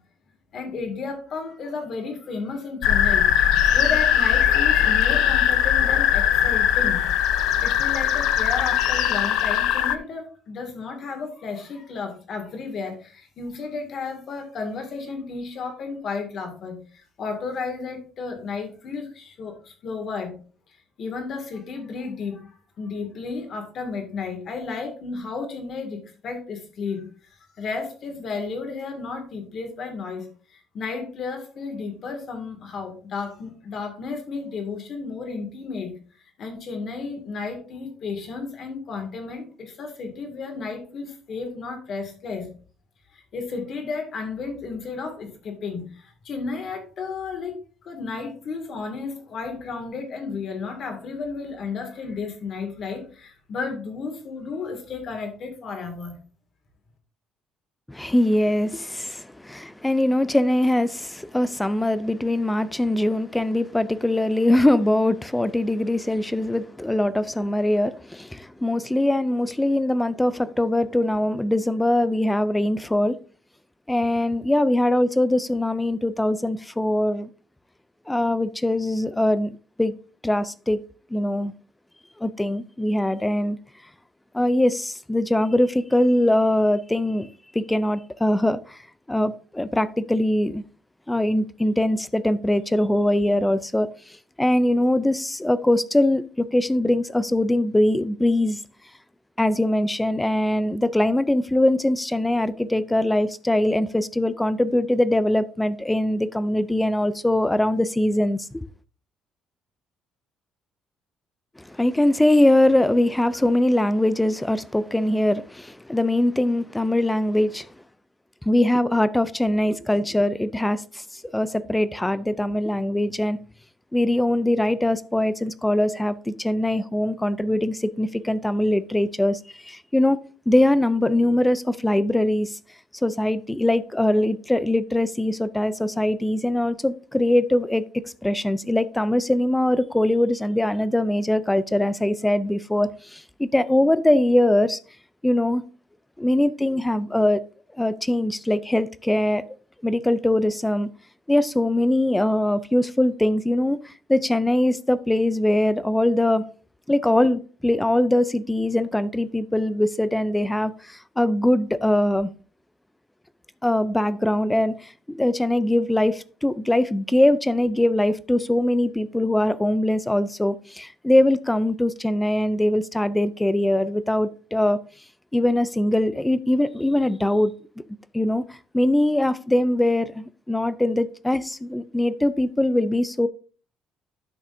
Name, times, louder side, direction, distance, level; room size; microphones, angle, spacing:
voice 1, 0.5-7.0 7.4-20.4 21.0-22.5 22.8-27.1 27.6-35.9 36.4-42.5 43.1-47.6 47.8-56.2, left 4 dB, 45° left, 2.3 m, -33 dB
sound 1, 2.8-10.0, left 10 dB, 85° left, 0.6 m, -20 dB
voice 2, 57.9-73.2 73.9-77.3 78.1-79.5 79.8-79.9 80.2-80.8 81.1-81.5 82.2-83.6 84.3-88.8 89.1-90.6 91.1-93.9 94.4-98.6 99.4-108.7 111.6-117.7 118.5-123.4 123.9-130.2 130.5-132.6 133.0-144.8 145.2-145.6 146.2-147.4 147.8-149.4 149.8-150.9 151.3-156.4 156.9-162.3 163.6-174.8 175.3-177.5 178.1-178.4 178.7-183.3, left 1 dB, 5° left, 0.4 m, -22 dB
12.0 x 6.4 x 2.7 m
cardioid pair, 165°, 0 cm